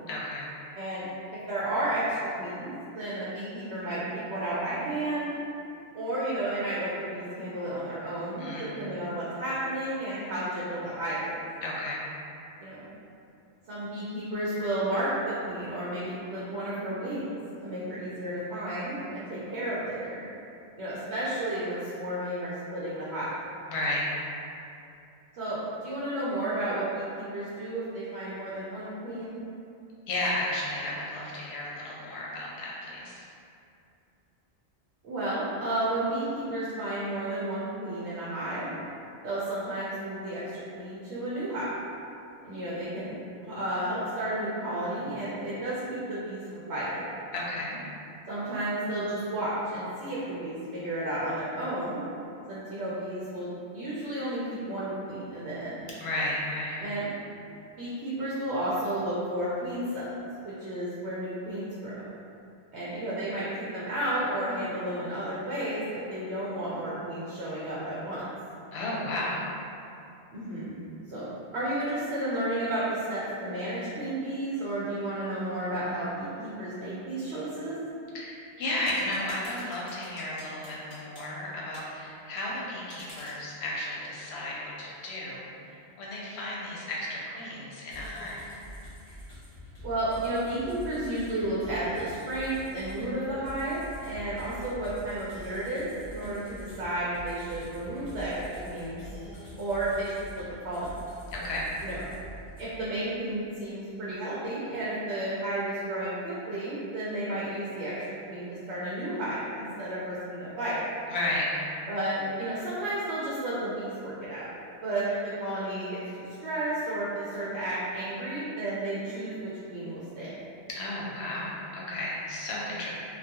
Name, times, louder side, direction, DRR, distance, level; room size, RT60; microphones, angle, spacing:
voice 1, 0.1-0.5 8.4-8.8 11.6-12.0 23.7-24.3 30.1-33.3 47.3-47.8 55.9-56.9 68.7-69.5 78.1-85.5 86.0-88.6 101.3-101.7 111.1-111.7 120.7-122.9, left 1 dB, 75° left, -5 dB, 0.8 m, -33 dB
voice 2, 0.8-1.1 1.5-5.3 5.9-11.4 12.6-12.9 13.7-15.1 15.4-17.2 17.6-20.2 20.8-23.3 25.4-29.4 35.0-38.7 39.2-41.7 42.4-43.2 43.4-47.0 48.3-52.0 52.5-55.8 56.8-57.1 57.8-60.1 60.4-62.1 62.7-68.2 70.3-70.8 71.1-71.3 71.5-77.8 89.8-99.1 99.6-100.9 101.8-102.0 102.6-110.8 111.9-114.5 114.8-120.4, right 1 dB, 80° right, -9 dB, 0.9 m, -32 dB
sound 1, 78.9-81.3 81.7-81.8 82.9-83.4, equal, 40° right, 1.0 m, -48 dB
sound 2, 87.9-102.7, equal, 35° left, 0.5 m, -45 dB
2.3 x 2.2 x 2.8 m, 2.6 s
omnidirectional pair, 1.1 m